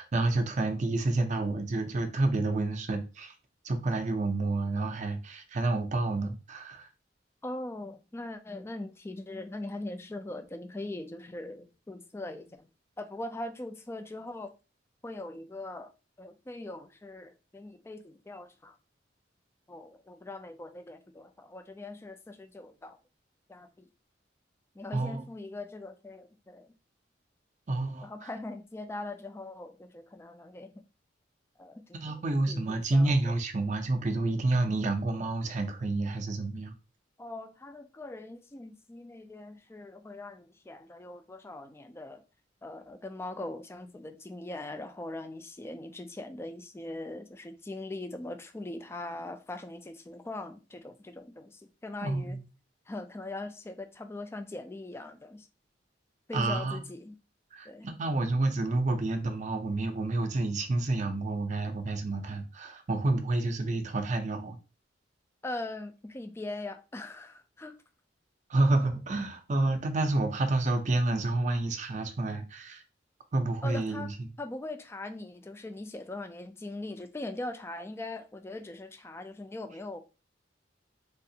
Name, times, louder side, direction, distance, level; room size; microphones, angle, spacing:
voice 1, 0.0-3.3 3.6-6.9 24.9-25.2 27.7-28.3 32.0-36.7 52.0-52.4 56.3-56.8 57.5-64.6 68.5-72.8 73.3-74.3, right 2 dB, 40° right, 0.5 m, -29 dB
voice 2, 7.4-12.7 13.0-14.5 15.0-15.9 16.2-18.8 19.7-23.0 23.5-23.9 24.8-26.7 28.0-30.8 31.6-33.3 37.2-42.2 42.6-52.4 52.9-55.5 56.3-57.2 57.7-57.9 65.4-67.8 73.6-74.1 74.4-80.0, left 2 dB, 15° left, 0.3 m, -41 dB
3.4 x 2.4 x 2.7 m
head